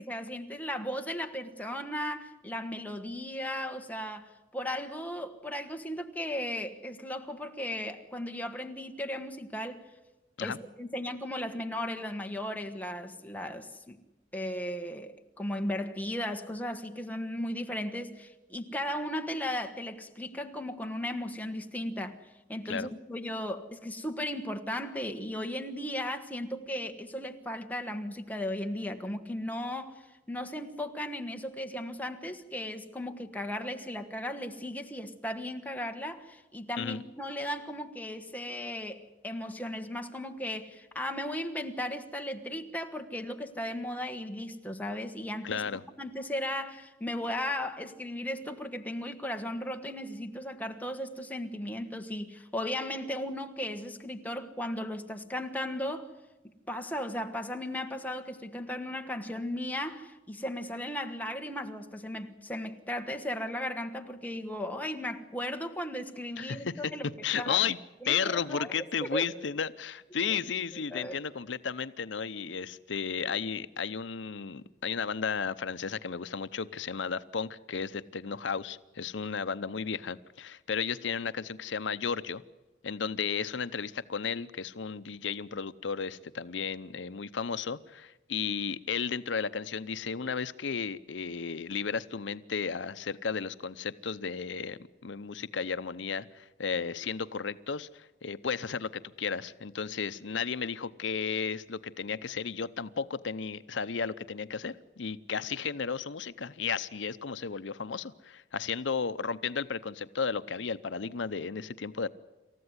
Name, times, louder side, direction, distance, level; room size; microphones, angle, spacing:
voice 1, 0.0-9.9 10.4-14.0 14.3-22.2 22.5-45.6 46.0-56.1 56.7-67.1 67.4-67.6 68.0-69.2 70.3-70.4 70.9-71.2, left 1 dB, 10° left, 1.4 m, -36 dB
voice 2, 45.4-45.8 66.4-66.9 67.2-67.8 68.1-82.4 82.8-112.1, left 6 dB, 70° left, 0.7 m, -34 dB
27.5 x 14.5 x 9.7 m
head